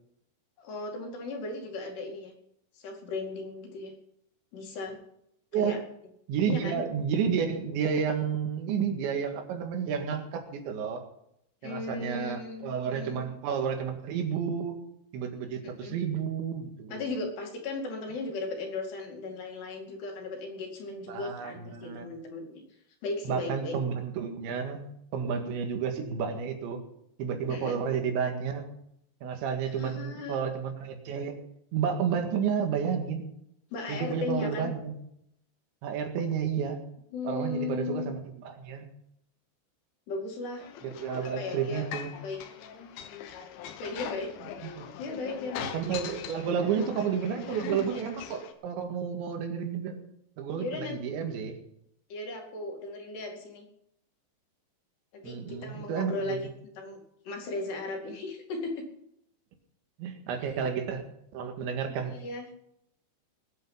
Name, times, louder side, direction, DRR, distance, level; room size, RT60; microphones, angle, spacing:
voice 1, 0.6-2.3 2.7-3.9 4.5-5.0 5.5-5.8 6.5-6.8 11.6-13.2 15.6-16.0 16.9-22.6 23.0-23.8 27.5-27.8 29.7-30.4 33.7-34.7 37.1-38.1 40.1-40.6 41.2-41.9 42.2-42.4 43.3-43.4 43.8-44.3 45.0-45.7 46.6-46.9 50.6-51.0 52.1-53.7 55.1-56.4 56.8-57.0 57.3-58.9 60.4-60.5 61.9-62.5, left 3 dB, 70° left, 2 dB, 4.4 m, -36 dB
voice 2, 6.3-11.0 11.6-14.8 15.1-17.0 21.1-22.1 23.3-24.8 25.1-26.8 27.2-28.6 29.2-31.4 31.7-33.3 33.9-34.9 35.8-36.8 37.3-38.9 40.8-42.1 44.8-44.9 45.7-50.0 50.4-51.5 55.2-56.4 60.0-61.0 61.3-62.1, right 7 dB, 85° right, 5 dB, 4.1 m, -31 dB
sound 1, 40.6-48.5, left 8 dB, 85° left, 3.5 m, -41 dB
20.5 x 8.3 x 5.6 m, 0.76 s
omnidirectional pair, 5.1 m